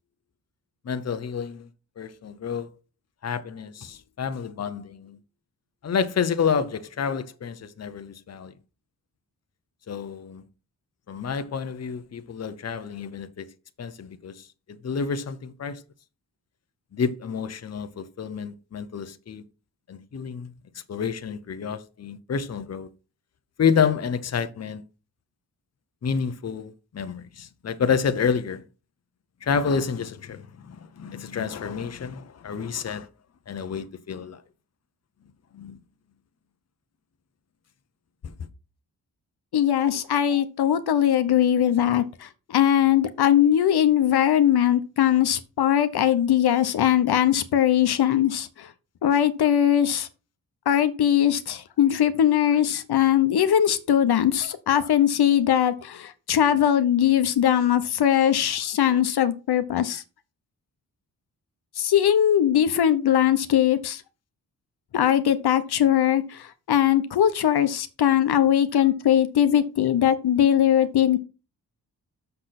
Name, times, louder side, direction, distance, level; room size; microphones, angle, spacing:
voice 1, 0.9-1.7 2.0-2.7 3.2-5.2 5.8-8.5 9.9-10.4 11.1-13.5 13.8-15.8 16.9-19.4 19.9-20.5 20.9-22.9 23.6-24.8 26.0-28.6 29.4-33.1 33.5-34.4 35.5-35.8 38.2-38.3, left 6 dB, 40° left, 0.8 m, -29 dB
voice 2, 39.5-48.7 49.0-50.1 50.7-60.0 61.8-64.0 64.9-71.2, left 10 dB, 85° left, 0.9 m, -21 dB
6.7 x 6.1 x 5.8 m
wide cardioid pair, 120°, 38 cm